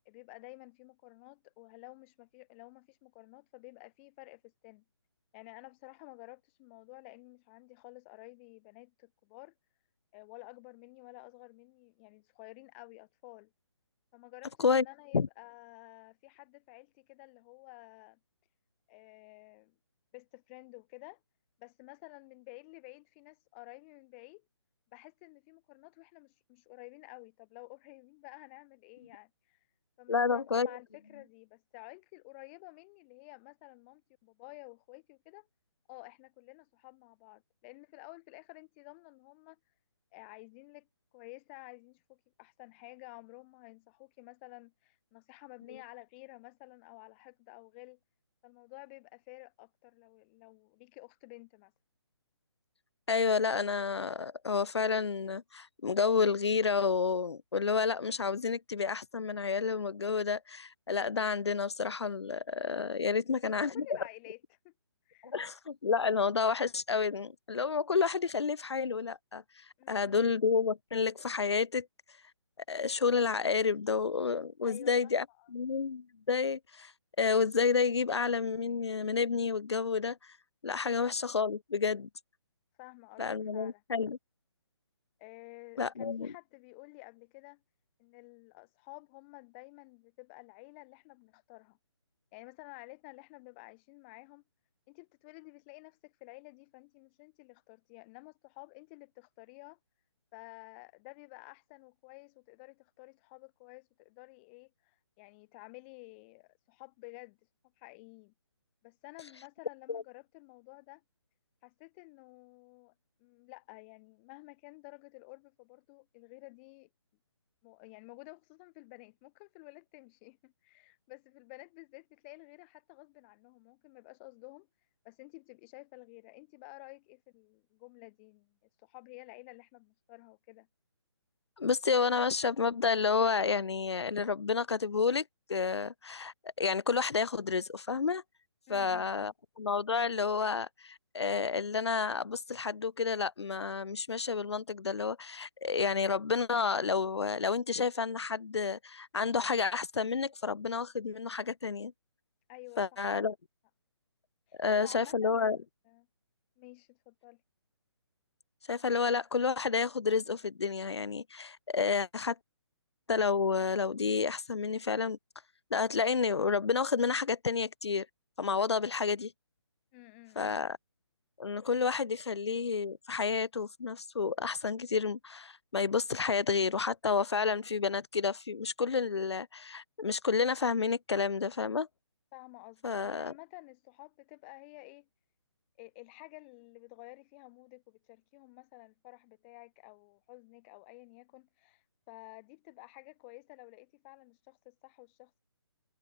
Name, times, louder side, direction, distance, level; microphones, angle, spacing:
voice 1, 0.0-4.8 5.3-9.5 10.1-13.5 14.1-18.2 18.9-19.8 20.1-21.2 21.6-24.4 24.9-29.6 30.0-35.5 35.9-39.6 40.1-40.9 41.1-48.0 48.4-51.7 63.4-64.7 65.1-65.3 69.8-70.2 74.6-75.5 82.8-83.8 85.2-87.6 88.0-91.8 92.3-94.4 94.9-99.8 100.3-107.4 107.8-108.3 108.8-111.0 111.6-112.9 113.2-116.9 117.6-124.7 125.0-130.7 138.7-139.3 152.5-153.3 154.5-156.1 156.6-157.4 168.7-168.8 169.9-170.5 182.3-185.1 185.8-195.4, left 29 dB, 25° left, 4.7 m, -52 dB
voice 2, 30.1-30.8 53.1-63.7 65.2-72.2 72.7-75.2 75.5-80.4 80.6-82.1 83.2-84.2 85.8-86.3 109.9-110.0 131.6-138.2 138.7-151.9 152.8-153.3 154.6-155.6 158.7-162.4 163.1-165.2 165.7-168.1 168.4-169.3 170.4-170.8 171.4-181.9 182.8-183.3, left 5 dB, 70° left, 0.7 m, -30 dB
figure-of-eight pair, 145°, 15 cm